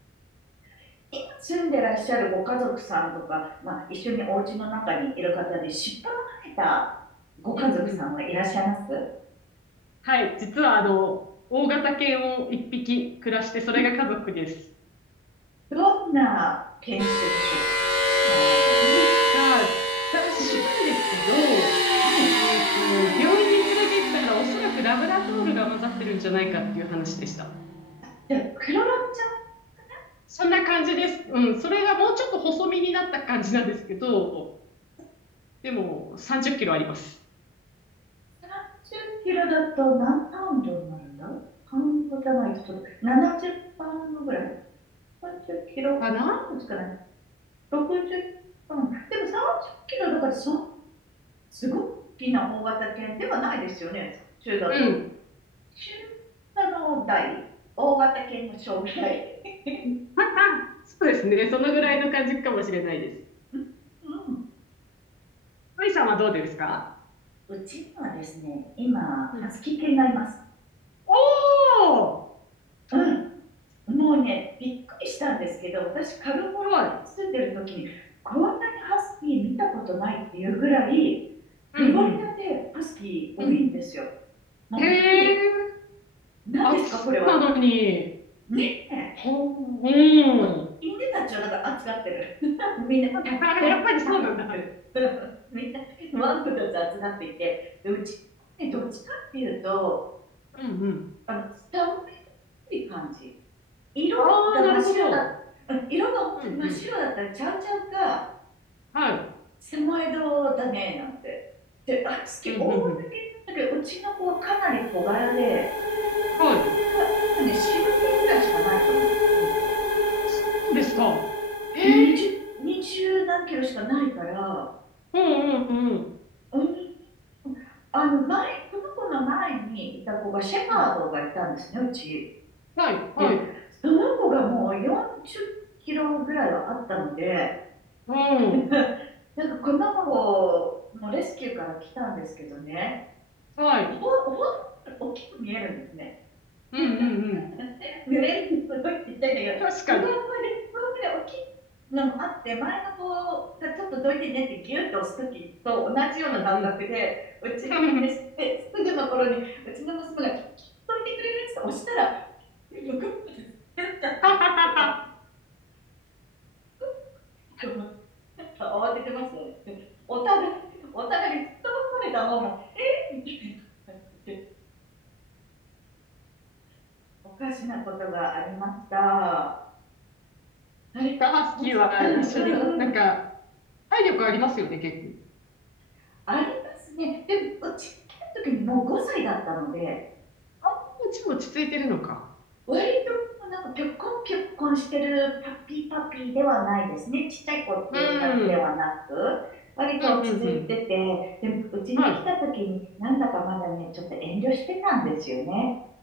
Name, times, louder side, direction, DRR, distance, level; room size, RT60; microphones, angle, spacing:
voice 1, 1.1-6.8 7.4-9.0 15.7-16.5 16.8-17.7 18.2-19.0 22.0-22.3 28.3-29.3 29.9-30.0 38.4-38.6 38.9-41.4 41.7-43.5 43.8-44.5 45.2-45.4 45.8-46.0 46.7-46.9 47.7-48.2 48.7-49.6 49.9-50.6 51.5-51.8 52.2-54.1 54.4-54.9 55.8-56.2 56.6-57.4 57.8-59.2 59.7-59.8 61.7-61.9 64.0-64.4 67.7-70.3 72.9-73.2 73.9-74.7 75.0-76.8 77.2-81.1 81.7-84.1 84.7-84.8 85.1-85.3 86.5-87.3 88.5-89.1 90.8-93.8 94.0-94.3 94.5-94.6 94.9-97.5 97.8-98.1 98.6-99.9 101.3-101.4 101.7-102.0 102.7-103.1 103.9-104.3 104.5-105.2 105.7-108.2 109.7-111.3 111.9-113.2 113.5-116.1 116.9-117.1 117.4-119.5 121.8-122.3 122.6-124.7 126.5-126.9 127.4-127.6 127.9-132.2 133.2-133.3 133.8-135.4 135.9-137.5 138.5-138.8 139.4-142.9 144.0-144.6 145.3-146.1 146.8-147.4 147.8-149.6 149.9-151.4 151.9-158.1 158.4-160.3 160.9-162.2 162.7-163.1 163.4-163.5 163.8-164.1 167.6-167.9 168.6-169.5 170.1-170.5 170.9-172.5 172.7-173.5 177.4-179.5 180.9-181.2 181.6-181.7 182.0-183.0 186.3-187.9 188.4-189.9 192.7-199.3 199.8-205.6, right 1 dB, 30° right, -5 dB, 0.7 m, -26 dB
voice 2, 7.6-8.0 10.0-11.2 11.5-14.5 18.8-19.7 20.1-21.7 22.4-27.5 30.3-34.4 35.6-37.1 46.0-46.4 54.7-55.0 59.8-60.6 61.0-63.1 65.8-66.8 69.3-69.5 71.1-72.1 76.6-76.9 81.7-82.2 83.4-83.6 84.8-85.6 86.6-86.8 87.3-88.0 89.2-90.6 93.4-94.4 100.6-101.0 104.2-105.2 106.4-106.8 108.9-109.2 112.5-113.0 116.4-116.8 120.3-120.4 120.7-121.2 121.7-122.2 125.1-126.0 130.7-130.8 132.8-133.4 138.1-138.6 139.9-140.1 143.6-143.9 146.7-147.5 149.6-150.0 156.3-156.7 157.7-158.1 164.2-164.9 181.2-183.2 183.9-185.1 190.6-192.2 197.9-198.6 200.0-200.6 202.0-202.2, left 3 dB, 55° left, 4 dB, 0.4 m, -23 dB
sound 1, 17.0-27.8, equal, 75° right, 1.0 m, -24 dB
sound 2, 114.0-122.7, left 1 dB, 20° left, 0.8 m, -24 dB
2.8 x 2.3 x 2.2 m, 0.66 s
head